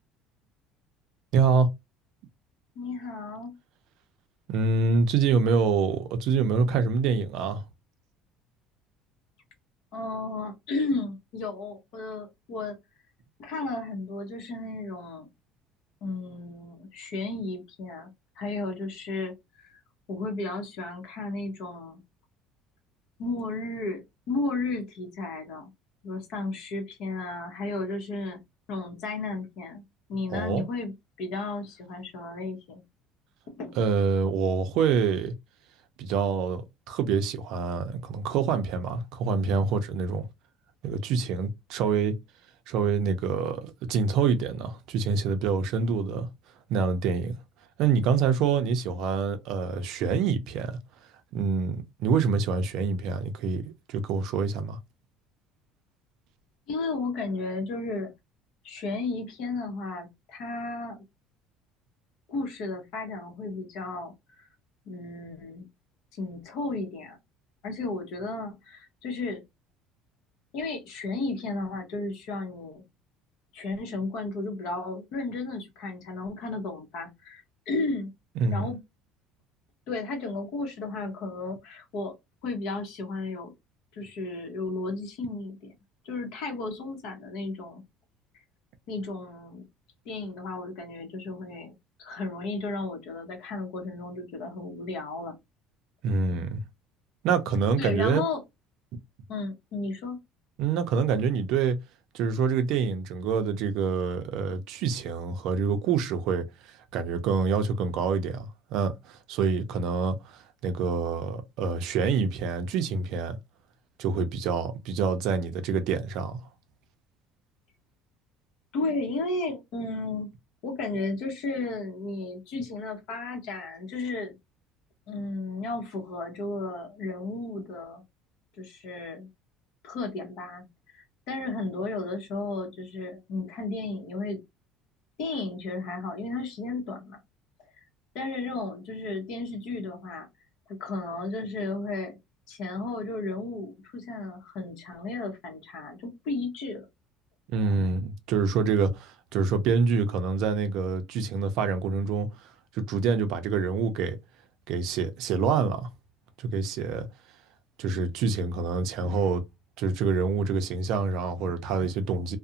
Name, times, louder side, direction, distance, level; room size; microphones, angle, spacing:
voice 1, 1.3-1.7 4.5-7.6 30.3-30.7 33.8-35.3 36.0-40.3 40.8-42.2 42.7-46.3 46.7-47.4 47.8-50.8 51.3-54.8 78.4-78.7 96.0-96.6 97.2-98.2 100.6-101.8 102.1-106.5 106.9-113.4 114.0-116.4 147.5-152.3 152.7-154.2 154.7-155.9 156.4-157.1 157.8-159.4 159.8-162.4, right 5 dB, 55° right, 0.4 m, -26 dB
voice 2, 2.8-3.5 9.9-12.8 13.4-15.3 16.0-19.8 20.1-22.0 23.2-25.7 26.0-28.4 28.7-29.8 30.1-32.8 33.5-33.8 56.7-58.1 58.6-61.0 62.3-64.5 64.9-65.7 66.1-67.2 67.6-69.4 70.5-72.8 73.5-78.1 78.5-78.8 79.9-82.1 82.4-83.5 83.9-85.7 86.0-87.8 88.9-89.7 90.1-91.7 92.0-95.3 97.8-98.4 99.3-100.2 118.7-120.3 120.6-124.4 125.1-128.0 128.6-129.3 129.8-130.7 130.9-134.4 135.2-137.2 137.8-137.9 138.1-140.3 140.7-142.2 142.5-146.9, left 3 dB, 60° left, 0.8 m, -34 dB
2.4 x 2.0 x 2.7 m
cardioid pair, 170°, 0 cm